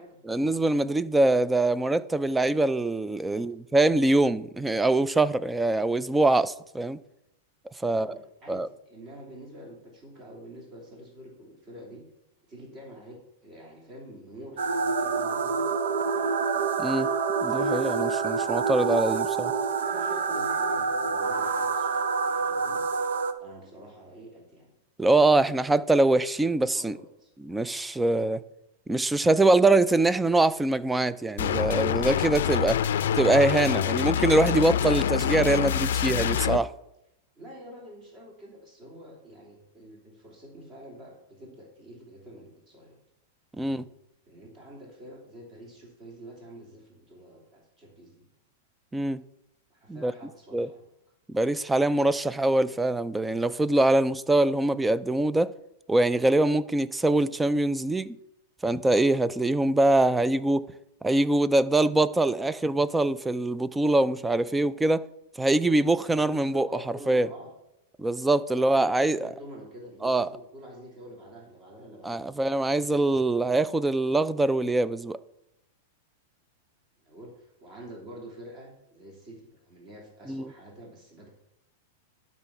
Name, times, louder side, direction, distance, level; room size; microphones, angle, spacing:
voice 1, 0.3-7.0 7.8-8.2 8.5-8.7 16.8-17.1 17.4-19.5 25.0-27.0 27.4-28.4 28.9-32.8 33.2-36.7 43.6-43.9 48.9-49.2 49.9-50.1 50.5-50.7 51.3-55.5 55.9-58.1 58.6-60.6 61.0-65.0 65.4-66.7 67.1-67.3 68.0-69.3 70.0-70.3 72.0-75.2 80.3-80.5, right 2 dB, 10° right, 0.4 m, -23 dB
voice 2, 7.8-12.0 12.5-15.7 19.5-22.8 23.4-24.7 25.1-25.6 26.4-27.3 37.4-43.0 43.6-43.8 44.3-48.3 49.7-50.8 66.0-67.5 68.3-72.2 77.0-81.3, equal, 35° right, 2.9 m, -47 dB
sound 1, 14.6-23.3, right 5 dB, 80° right, 0.7 m, -27 dB
sound 2, 31.4-36.6, left 9 dB, 75° left, 0.4 m, -26 dB
11.5 x 4.1 x 5.7 m
hypercardioid pair, 130°, 0 cm